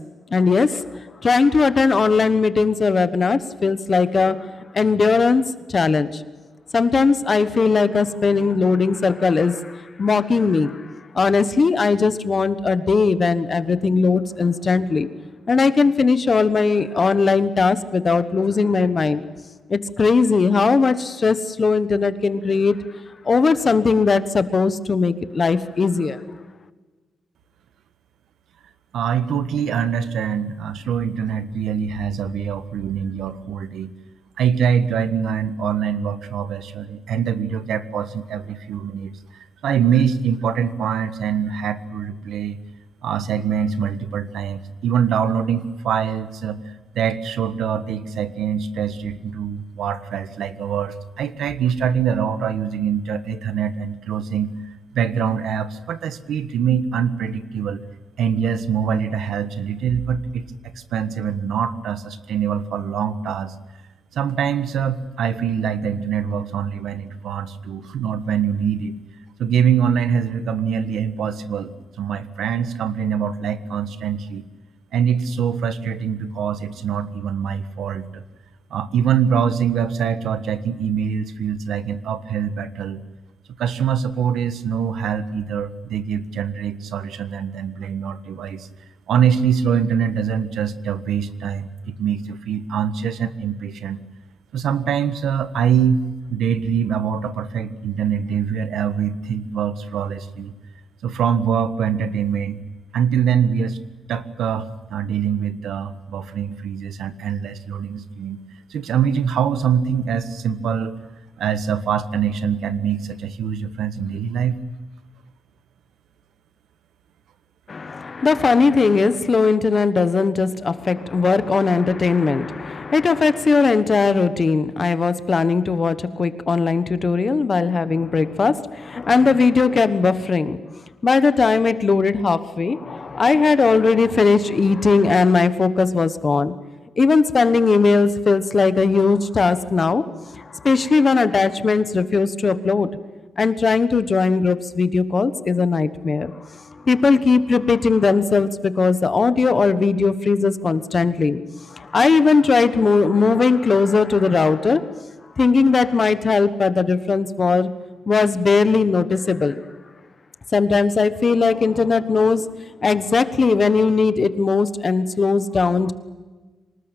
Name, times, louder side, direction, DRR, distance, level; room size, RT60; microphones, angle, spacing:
voice 1, 0.3-0.8 1.2-4.4 4.7-5.4 5.7-6.2 6.7-15.1 15.5-19.2 19.7-22.8 23.2-26.2 117.7-130.6 131.0-136.5 137.0-140.1 140.3-142.9 143.4-146.3 146.8-151.4 151.7-154.9 155.4-157.7 158.1-159.6 160.5-162.5 162.8-165.9, left 4 dB, 30° left, 13 dB, 1.2 m, -18 dB
voice 2, 28.9-33.9 34.4-39.1 39.6-42.6 43.0-46.6 46.9-54.5 54.9-57.8 58.2-63.5 64.1-68.9 69.4-74.4 74.9-78.2 78.7-83.0 83.6-88.7 89.1-94.0 94.5-96.0 96.3-100.5 101.0-102.6 102.9-103.8 104.1-108.4 108.7-111.0 111.4-114.6, right 7 dB, 80° right, 13 dB, 1.5 m, -24 dB
25.0 x 20.0 x 9.1 m, 1.3 s
wide cardioid pair, 180°, 0 cm